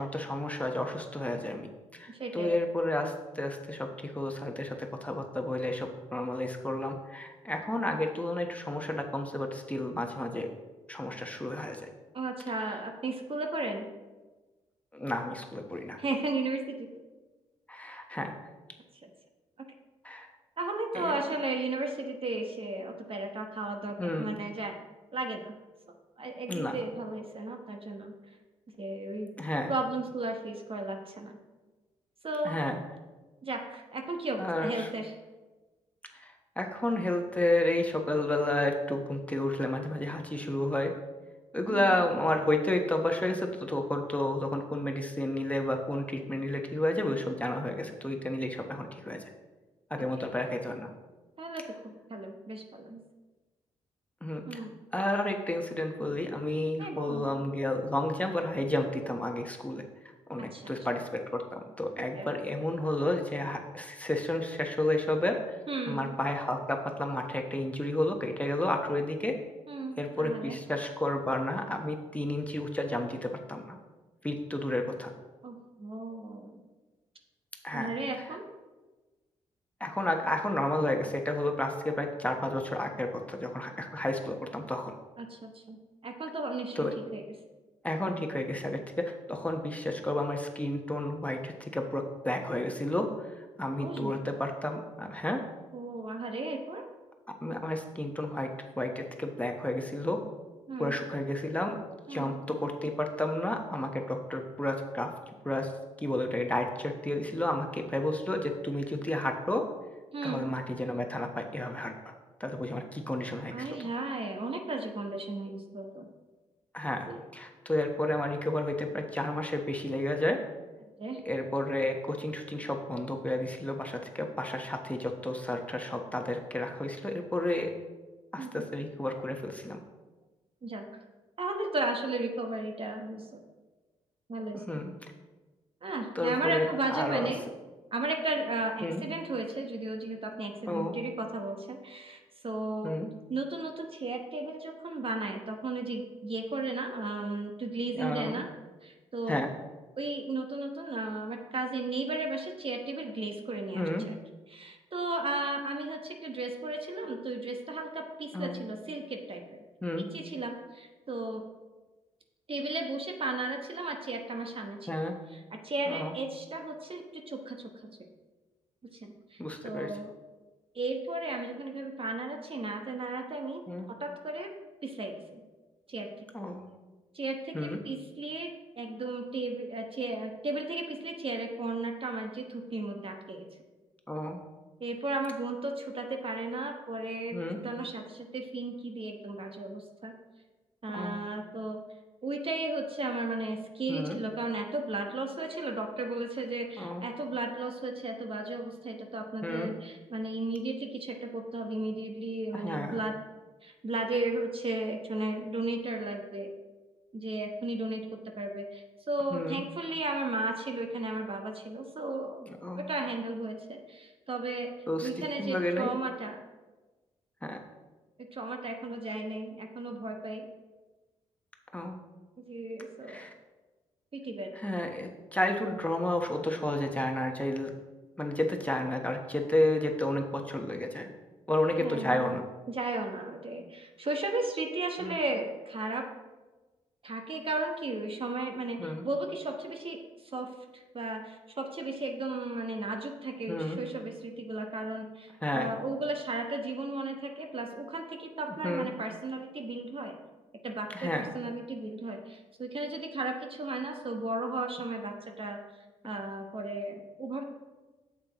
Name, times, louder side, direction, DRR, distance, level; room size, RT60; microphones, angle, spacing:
voice 1, 0.0-10.5 10.9-11.9 12.5-12.8 14.9-16.0 17.7-18.3 20.0-20.3 20.9-21.2 24.0-24.3 26.5-26.8 29.4-29.7 32.4-32.8 34.4-34.9 36.1-40.9 41.5-49.2 49.9-50.9 54.2-54.6 54.9-59.8 60.3-65.6 65.9-69.3 70.0-73.8 74.2-75.1 77.6-77.9 79.8-84.9 86.8-86.9 87.8-95.4 97.4-98.5 98.8-100.2 100.8-101.8 102.1-105.1 105.4-105.7 106.0-109.6 110.2-112.1 112.4-113.8 116.7-117.1 117.3-120.4 121.2-127.7 128.3-129.8 134.5-134.9 136.1-137.3 138.8-139.0 140.7-141.0 142.8-143.1 147.9-148.4 149.3-149.5 153.7-154.1 158.3-158.6 159.8-160.1 164.9-165.2 165.9-166.1 169.4-169.9 173.7-173.9 176.3-176.7 177.5-177.8 184.1-184.4 187.3-187.6 190.9-191.3 193.9-194.2 196.8-197.1 199.4-199.7 202.5-203.0 209.3-209.6 212.4-212.9 214.9-215.1 215.4-215.9 217.4-217.6 221.7-222.0 223.1-223.3 224.6-227.7 228.2-231.1 231.5-232.4 235.0-235.2 238.8-239.1 243.5-243.8 245.4-245.7 248.6-248.9 250.9-251.3, left 1 dB, 10° left, 3 dB, 1.2 m, -31 dB
voice 2, 2.1-2.5 12.1-13.9 16.0-16.9 19.0-19.1 20.6-24.8 25.1-25.6 26.2-28.1 28.8-29.3 29.7-31.4 32.2-32.6 33.4-35.2 41.7-42.2 50.2-50.3 51.4-53.0 54.5-54.7 56.8-57.3 60.4-60.9 62.1-62.3 65.7-66.1 69.7-70.6 75.4-76.6 77.7-78.5 85.2-87.2 93.8-94.1 95.7-96.9 100.7-101.0 102.1-102.4 110.1-110.5 113.5-116.1 117.1-117.2 121.0-121.2 128.4-128.6 130.6-130.8 131.4-133.4 134.3-134.8 135.8-137.4 137.9-142.9 143.3-148.5 148.8-149.4 150.0-154.2 154.5-159.6 160.1-161.4 162.5-164.9 165.3-167.9 168.9-170.1 170.7-173.6 174.0-174.5 174.8-175.4 175.9-176.1 177.1-183.5 184.8-190.1 190.8-191.8 192.2-203.2 203.6-206.5 207.1-212.4 212.8-216.4 218.2-220.5 222.4-223.3 224.1-224.5 231.8-232.3 232.7-236.1 237.0-250.2 250.6-257.4, right 2 dB, 40° right, 4 dB, 1.1 m, -35 dB
8.5 x 7.2 x 3.1 m, 1.2 s
supercardioid pair, 50°, 14 cm